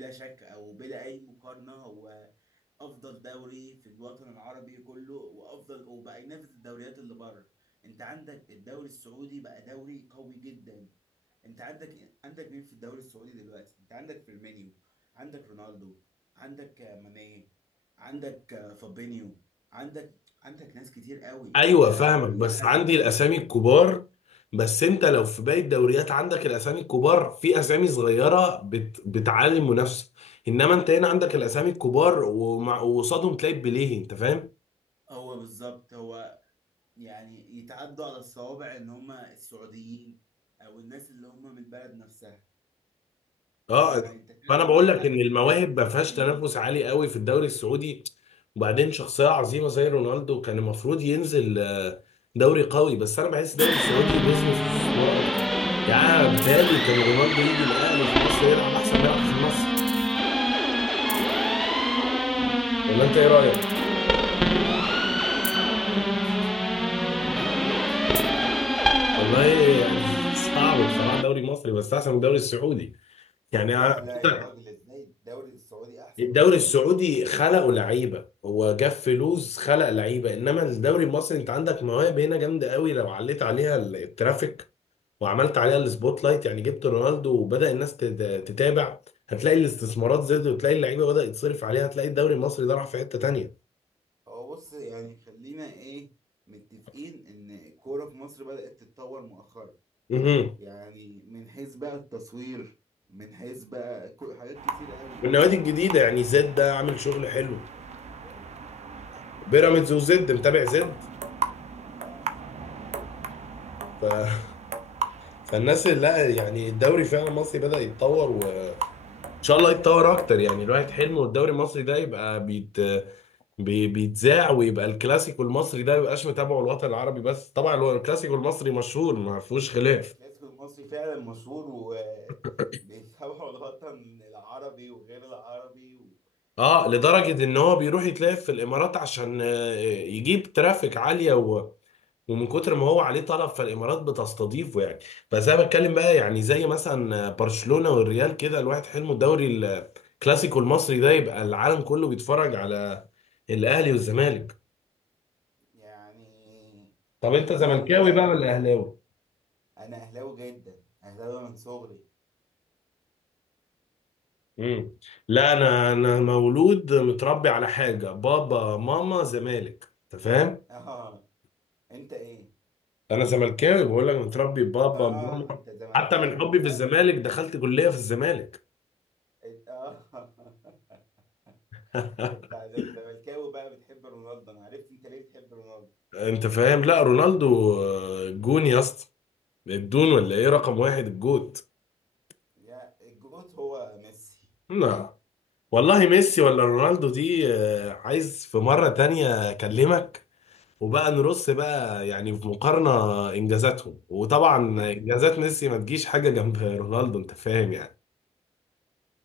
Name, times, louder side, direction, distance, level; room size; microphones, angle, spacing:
voice 1, 0.0-10.9 11.4-14.7 15.1-15.9 16.4-17.4 18.0-19.4 19.7-20.1 20.4-22.7 35.1-36.4 37.0-40.2 40.6-42.4 43.8-46.3 62.3-62.5 63.6-63.8 64.6-68.6 73.7-76.8 94.3-96.1 96.5-99.7 100.6-102.7 103.1-105.2 107.7-107.8 108.2-108.5 111.9-112.3 130.0-132.4 132.8-136.1 137.0-137.2 155.7-156.9 157.3-158.4 159.8-162.0 170.7-171.2 171.9-172.5 174.9-176.8 179.4-181.0 181.5-181.6 181.9-185.9 192.6-194.5 204.8-204.9, right 2 dB, 30° right, 2.4 m, -43 dB
voice 2, 21.5-24.1 24.5-34.5 43.7-44.0 44.5-48.0 48.6-52.0 52.4-54.7 54.9-55.5 55.9-59.7 62.9-63.6 69.2-72.9 73.5-73.9 74.2-74.4 76.2-84.6 85.2-89.0 89.3-93.5 100.1-100.5 105.2-107.6 109.5-111.0 114.0-114.5 115.5-118.8 119.4-123.2 123.6-130.1 136.6-141.7 142.3-149.9 150.2-153.0 153.5-154.5 157.2-158.9 164.6-169.7 170.1-170.6 173.1-175.4 175.9-178.5 181.9-182.4 186.1-188.9 189.7-191.5 194.7-195.1 195.7-200.1 200.8-207.9, left 7 dB, 75° left, 0.4 m, -22 dB
sound 1, 53.6-71.2, equal, ahead, 0.7 m, -24 dB
sound 2, 104.5-121.2, right 5 dB, 90° right, 0.9 m, -37 dB
6.7 x 6.0 x 2.7 m
wide cardioid pair, 120°, 11 cm